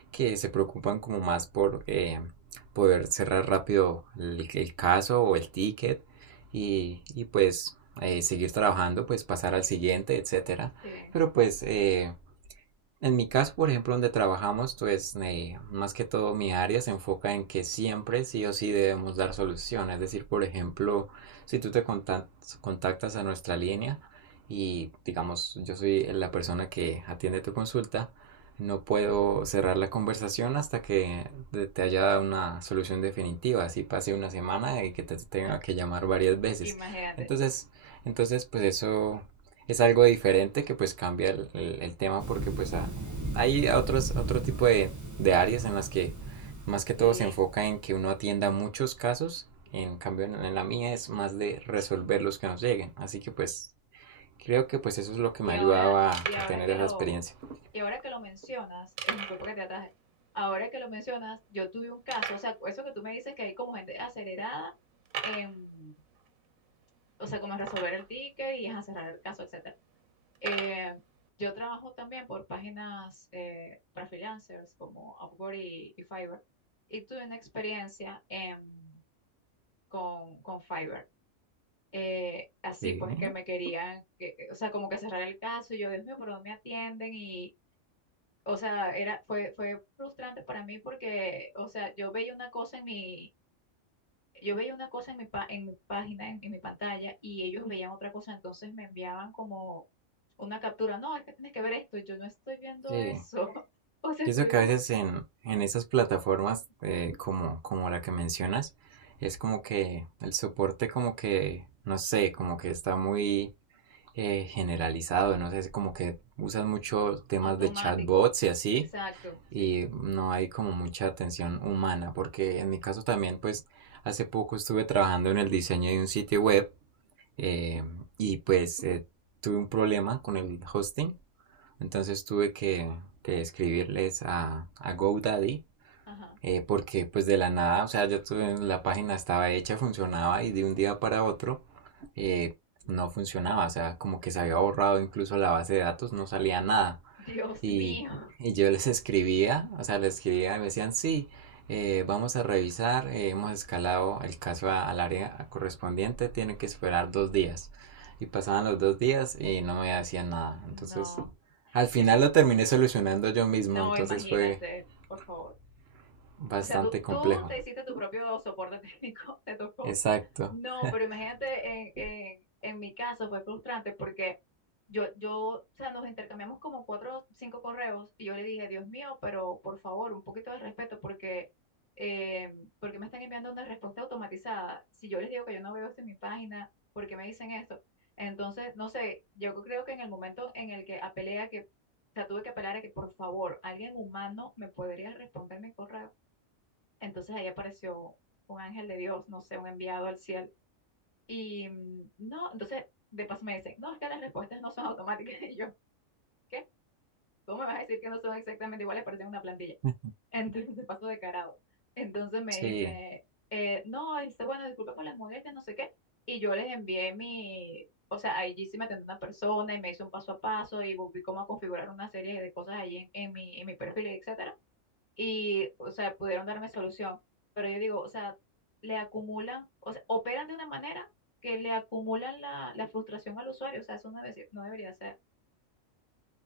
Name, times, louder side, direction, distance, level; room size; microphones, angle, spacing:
voice 1, 0.0-6.0 6.3-12.1 13.0-24.0 24.5-39.2 39.7-44.9 45.2-49.4 49.7-53.7 53.9-57.2 82.8-83.3 102.9-103.2 104.3-108.7 109.2-113.5 114.2-118.9 119.5-126.7 127.4-129.0 129.4-131.1 131.8-135.6 136.4-141.6 142.2-142.5 142.9-147.3 147.6-148.0 148.4-161.3 161.7-164.6 166.4-167.5 169.8-170.5 170.8-170.9 209.8-209.9 212.6-212.9, right 8 dB, 60° right, 0.8 m, -28 dB
voice 2, 10.8-11.1 35.4-35.6 36.6-37.3 47.0-47.3 55.4-55.9 56.2-57.2 57.7-59.9 60.3-64.7 65.2-65.9 67.2-69.6 70.4-71.0 71.4-76.4 76.9-78.9 79.9-81.0 81.9-87.5 88.5-93.3 94.4-99.8 100.4-103.6 104.0-104.7 117.4-118.3 118.9-119.7 136.1-136.4 147.3-148.3 160.7-161.3 161.7-161.8 162.1-162.2 163.7-164.8 165.1-165.5 166.6-169.9 170.5-172.4 172.6-174.3 174.9-181.5 182.0-186.7 186.9-187.8 188.2-191.6 192.2-196.1 197.0-198.1 198.5-200.5 201.3-202.8 203.1-205.7 206.5-206.6 207.5-209.7 210.3-211.5 212.0-213.2 213.5-215.9 216.3-224.5 225.2-227.2 227.6-228.3 228.8-231.1 231.4-235.1, equal, 35° left, 1.3 m, -37 dB
Thunder, 42.2-48.0, right 1 dB, 30° right, 0.3 m, -36 dB
sound 1, 54.7-54.8 54.9-55.1 55.6-55.7 56.1-56.6 57.4-57.5 59.0-59.6 59.8-59.9 60.4-60.5 61.1-61.2 62.1-62.5 63.3-63.4 64.0-64.1 65.1-65.5 67.6-68.2 69.0-69.1 70.4-70.8, right 8 dB, 85° right, 1.0 m, -36 dB
2.7 x 2.5 x 2.4 m
omnidirectional pair, 1.4 m